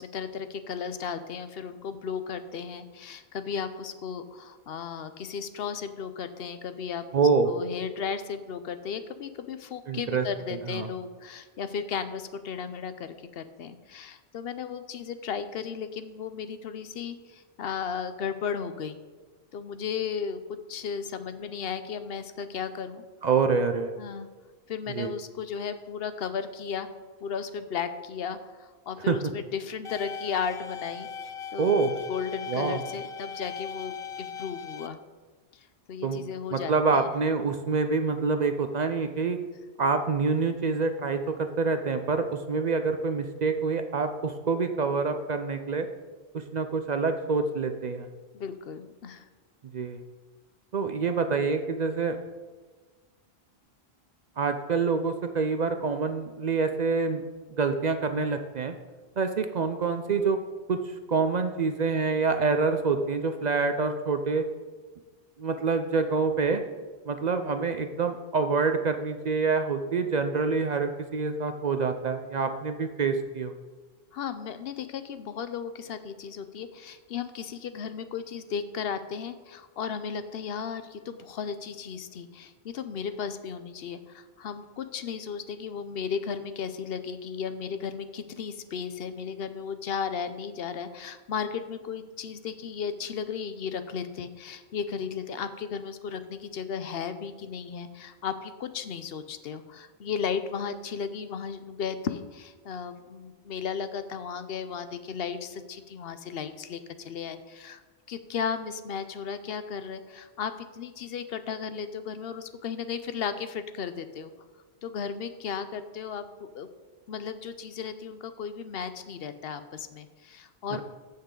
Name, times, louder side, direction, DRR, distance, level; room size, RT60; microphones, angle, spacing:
voice 1, 0.0-19.0 19.5-20.4 20.7-23.0 24.0-24.3 24.7-26.9 27.2-31.1 31.5-31.7 32.1-35.0 35.5-37.1 48.3-49.3 74.1-107.8 108.1-114.3 114.8-116.7 117.1-120.8, left 6 dB, 70° left, 11 dB, 0.8 m, -35 dB
voice 2, 7.1-7.5 9.9-10.3 10.7-10.9 23.2-23.9 24.9-25.1 29.1-29.2 31.6-31.9 32.5-32.8 36.0-36.2 36.5-39.4 39.8-45.9 46.3-48.1 49.7-50.0 50.7-52.2 54.4-57.2 57.5-58.7 59.2-60.4 60.7-64.5 65.4-66.6 67.1-73.5, right 4 dB, 50° right, 8 dB, 0.6 m, -26 dB
sound 1, 29.8-34.9, left 6 dB, 50° left, 0.4 m, -39 dB
15.0 x 5.6 x 3.8 m, 1.3 s
omnidirectional pair, 1.1 m